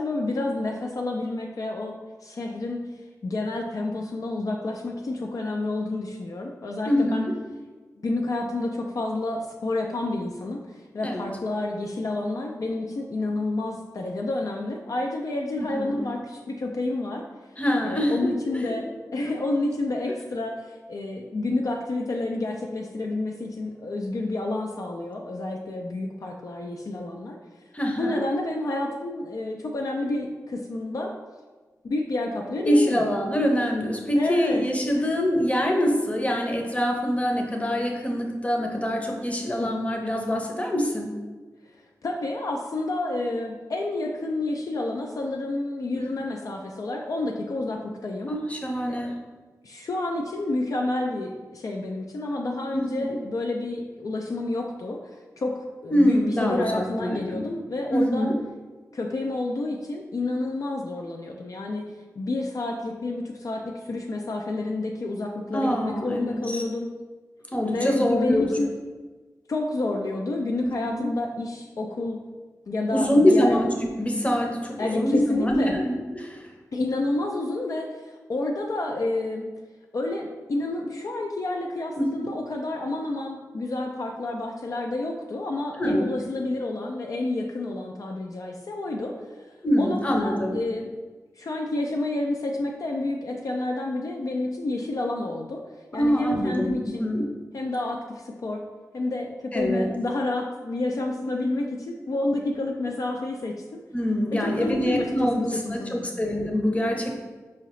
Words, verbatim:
Biraz nefes alabilmek ve o şehrin genel temposundan uzaklaşmak için çok önemli olduğunu düşünüyorum. Hı Özellikle ben hı. günlük hayatımda çok fazla spor yapan bir insanım ve Evet. parklar, yeşil alanlar benim için inanılmaz derecede önemli. Ayrıca bir evcil Hı hayvanım hı. var, küçük bir köpeğim var. Ha. Eee, onun için de onun için de ekstra, eee, günlük aktivitelerini gerçekleştirebilmesi için özgür bir alan sağlıyor. Özellikle büyük parklar, yeşil alanlar. Hı Bu hı. nedenle benim hayatımın, eee, çok önemli bir kısmında büyük bir yer kaplıyor Yeşil diyebilirim. alanlar önemli diyorsun. Peki Evet. yaşadığın yer nasıl? Yani etrafında ne kadar yakınlıkta, ne kadar çok yeşil alan var? Biraz bahseder misin? Tabii, aslında, eee, en yakın yeşil alana sanırım yürüme mesafesi olarak on dakika uzaklıktayım. Ah, Eee, şahane. şu an için mükemmel bir şey benim için ama daha Hı önce hı. böyle bir ulaşımım yoktu. Çok, ııı, büyük bir Hımm, şehir daha hayatından uzaktaydın. geliyordum ve Hı orada hı. köpeğim olduğu için inanılmaz zorlanıyordum. Yani bir saatlik, bir buçuk saatlik sürüş mesafelerindeki uzaklıklara gitmek A! zorunda Evet. kalıyordum Oldukça ve bu benim zorluyordur. için çok zorluyordu. Günlük Hı hı. hayatımda iş, okul ya da Uzun bir diğer zaman çünkü bir saat çok Evet, uzun bir zaman. kesinlikle. İnanılmaz uzun ve orada da, eee, öyle inanın şu anki yerle Hı kıyasladığımda hı. o kadar aman aman güzel parklar, bahçeler de yoktu ama en Hıı. ulaşılabilir olan ve en yakın olan tabiri caizse oydu. O Hımm, noktada, anladım. eee, şu anki yaşama yerimi seçmekte en büyük etkenlerden biri benim için yeşil alan oldu. A, Yani hem kendim anladım. Hı için hı. hem daha aktif spor hem de köpeğime Evet. daha rahat bir yaşam sunabilmek için bu on dakikalık mesafeyi seçtim Hımm, ve yani çok da evine mutluyum yakın açıkçası bu olmasına çok seçimimden. sevindim. Bu gerçek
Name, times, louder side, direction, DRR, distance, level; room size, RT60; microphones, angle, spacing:
voice 1, 0.0-2.8 3.2-7.3 8.0-10.6 10.9-17.2 17.8-27.4 27.9-31.1 31.8-33.0 34.1-34.6 34.9-35.1 39.6-39.7 42.0-48.3 48.9-49.1 49.6-55.5 55.8-58.3 58.9-61.8 62.2-66.9 67.6-68.7 69.5-72.2 72.7-73.5 74.8-75.8 76.7-79.5 79.9-89.4 89.8-90.9 91.4-95.6 95.9-97.1 97.5-98.6 98.9-103.8 104.4-106.2, left 2 dB, 60° left, 1 dB, 0.4 m, -29 dB
voice 2, 6.9-7.3 11.0-11.2 15.6-16.0 17.6-18.3 19.2-19.3 27.7-28.2 32.6-41.1 45.9-46.0 48.3-49.1 52.7-53.2 55.9-57.4 57.9-58.4 65.5-66.6 67.5-68.6 70.6-71.0 72.9-73.7 74.0-76.4 82.0-82.3 85.8-86.1 89.6-90.6 95.9-97.3 99.5-99.9 103.9-107.2, equal, 20° left, 1 dB, 0.7 m, -24 dB
4.7 x 2.8 x 3.0 m, 1.3 s
cardioid pair, 50°, 7 cm